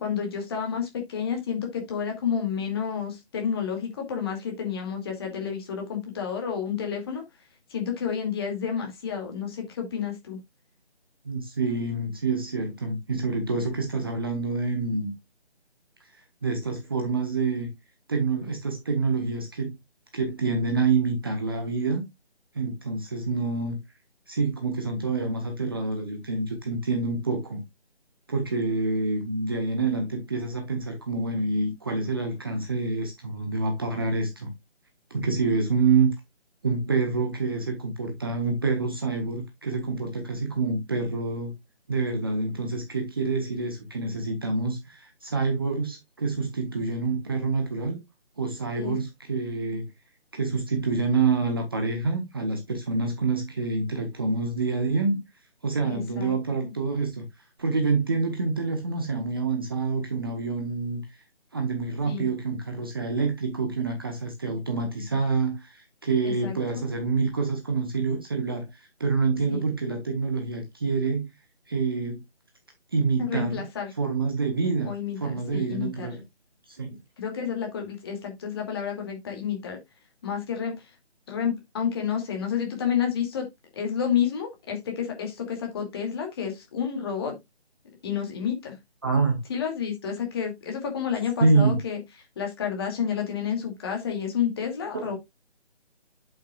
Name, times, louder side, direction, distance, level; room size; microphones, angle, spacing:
voice 1, 0.0-7.2 7.7-10.4 48.8-49.0 55.8-56.4 56.6-56.7 62.1-62.3 66.2-66.9 69.5-69.7 73.2-73.9 74.9-76.1 77.2-79.8 80.2-80.9 81.3-83.5 83.7-87.3 88.0-88.7 89.5-92.0 92.4-95.2, left 7 dB, 20° left, 2.3 m, -30 dB
voice 2, 11.2-15.1 16.1-17.7 18.1-19.8 20.1-22.0 22.5-23.8 24.3-27.6 28.3-34.5 35.1-36.1 36.6-41.5 41.9-48.0 48.4-49.9 50.3-55.2 55.6-57.3 57.6-61.0 61.5-71.3 71.7-72.2 72.9-73.6 74.0-74.9 75.2-76.2 76.7-77.0 89.0-89.4 91.4-91.8 94.9-95.1, right 4 dB, 20° right, 0.9 m, -27 dB
8.2 x 7.6 x 2.3 m
figure-of-eight pair, 160°, 33 cm